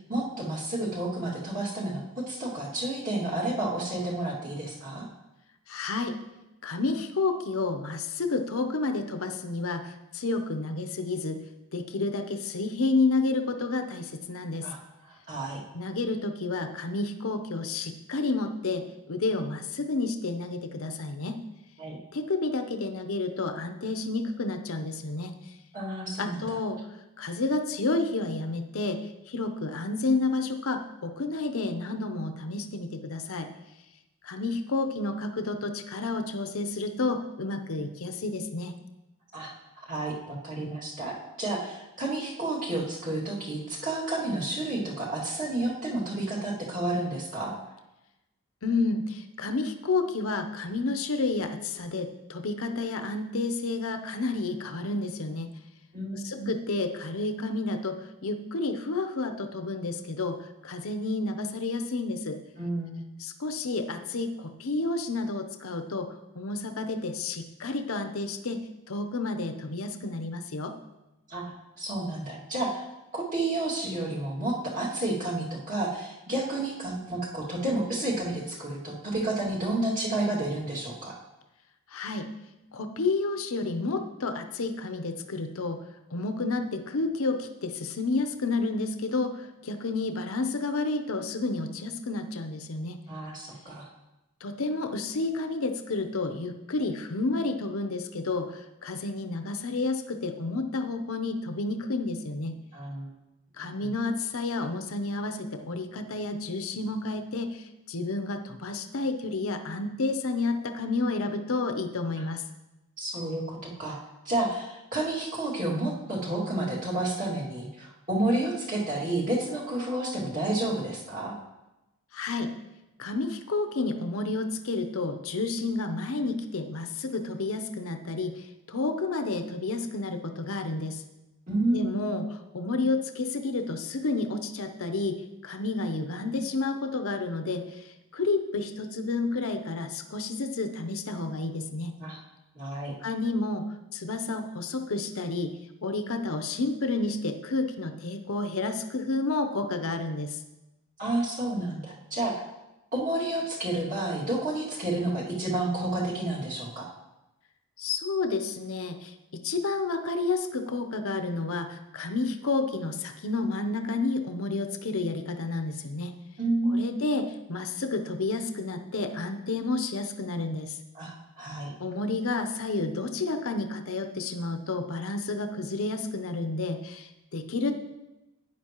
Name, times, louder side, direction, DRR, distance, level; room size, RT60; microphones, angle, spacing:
voice 1, 0.0-5.1 14.6-15.6 21.8-22.0 25.7-26.6 39.3-47.6 55.9-56.5 62.6-63.0 71.3-72.8 73.1-81.2 93.1-93.9 102.7-103.1 103.6-103.7 113.0-114.0 114.2-121.4 131.5-132.0 142.0-142.2 142.5-142.9 151.0-152.4 152.9-156.9 166.4-166.9 170.9-171.7, right 2 dB, 35° right, -5 dB, 2.2 m, -30 dB
voice 2, 5.7-6.1 6.6-11.4 11.7-14.7 15.7-21.4 22.1-25.3 26.2-29.0 29.3-33.5 34.2-38.7 48.6-55.5 56.1-62.4 63.2-70.8 81.9-82.3 82.7-85.8 86.1-93.0 94.4-102.6 103.6-112.4 122.1-122.5 123.0-131.0 131.7-141.9 143.0-143.7 143.9-145.6 145.8-150.4 157.8-159.1 159.4-166.1 166.8-170.8 171.8-177.7, left 3 dB, 80° left, 7 dB, 0.7 m, -30 dB
12.0 x 9.2 x 3.0 m, 0.97 s
head